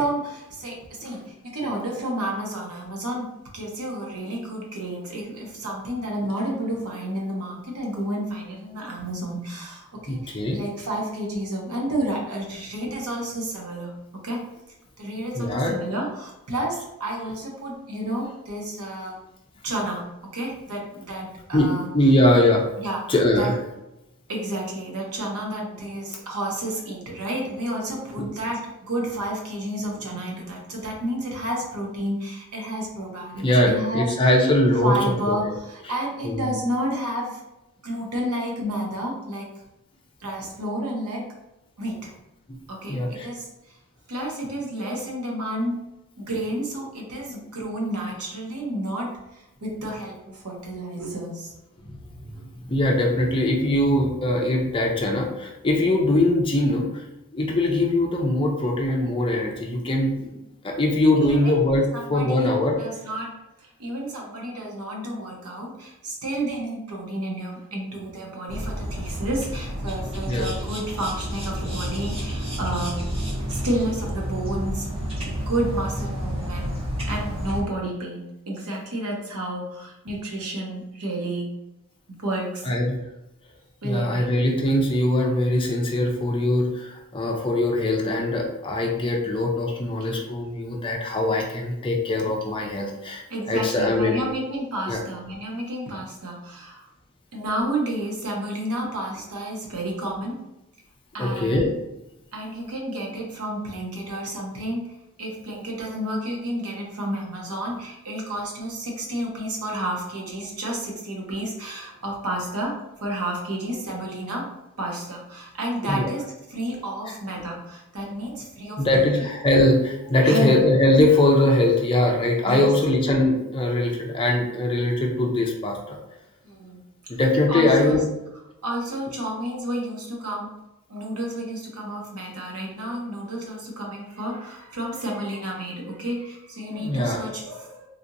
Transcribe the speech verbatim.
Say, see, you can order from Amazon. Amazon gives you really good grades. If, if something that I'm not able to find in the market, I go and find it in the Amazon. Okay, Okay. like five kgs of, and the ra- uh, rate is also similar. Okay, the rate is also Yeah. similar. Plus, I also put, you know, this uh, chana. Okay, that that Y- uh, Yeah, yeah. yeah, Ch- uh, that exactly, that chana that these horses eat, right? We also put that good five kgs of chana into that. So that means it has protein, it has probiotics, it yeah, it has has a lots of fiber, protein. and it Mm. does not have gluten like maida, like rice flour, and like wheat. Okay, Yeah. it is, plus it is less in demand grain, so it is grown naturally, not with the help of fertilizers. Yeah, definitely. If you uh, eat that chana, if you doing gym, no, it will give you the more protein and more energy. You can, uh, if you doing the Even work for one somebody hour, does not even somebody does not do workout, still they need protein in your into their body for the thesis, for, for yes, the good functioning of the body, um, stillness of the bones, good muscle movement, and no body pain. Exactly, that's how nutrition really works I with yeah, your I body. really think you are very sincere for your uh, for your health, and uh, I get lot of knowledge from you that how I can take care of my health. It's Exactly. I When you're mean, making yeah, pasta, when you're making pasta, nowadays semolina pasta is very common, okay, and and you can get it from Blinkit or something. If Blinkit doesn't work, you can get it from Amazon. It'll cost you sixty rupees for half kgs, just sixty rupees of pasta for half kg semolina pasta. And that yeah. is free of maida. That means free of That is gluten. health. That is Health. he- healthy for the health. Yeah, right. I Yes. also listen uh, related and uh, related to this pasta. Hmm. Definitely, I Also, will. also chow means were used to come, noodles were used to come off maida. Right now, noodles are also coming for from semolina made. Okay, so you need to Yeah, search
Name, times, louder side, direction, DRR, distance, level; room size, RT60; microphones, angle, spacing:
voice 1, 0.0-13.9 14.2-14.4 15.0-19.2 19.6-21.9 22.8-23.0 23.4-23.5 24.3-28.6 28.9-34.1 34.8-37.4 37.8-39.5 40.2-41.3 41.8-42.1 42.7-43.8 44.1-45.7 46.2-51.5 61.2-61.6 61.9-63.3 63.6-73.1 73.5-74.9 75.2-76.7 77.1-81.5 82.2-82.7 83.8-84.5 91.1-91.2 93.3-96.9 97.3-100.4 101.1-101.6 102.3-104.8 105.2-114.5 114.8-116.2 116.5-119.1 120.2-120.5 122.4-122.7 126.4-126.8 127.5-128.0 128.6-130.5 130.9-137.9, right 1 dB, 90° right, -1 dB, 0.9 m, -30 dB
voice 2, 10.1-10.6 15.4-15.7 21.5-22.6 23.1-23.6 28.2-28.3 33.4-35.0 35.3-35.6 36.2-36.6 42.5-42.6 42.9-43.3 51.8-52.4 52.7-57.0 57.3-60.4 60.6-62.8 70.3-70.6 82.7-83.0 83.8-94.2 94.9-95.0 101.2-101.7 115.8-116.1 117.1-117.2 118.8-126.0 127.1-128.0 136.7-137.2, left 1 dB, 25° left, 1 dB, 0.5 m, -21 dB
sound 1, 68.5-77.6, equal, 25° right, 0.7 m, -30 dB
3.4 x 2.8 x 2.5 m, 0.92 s
head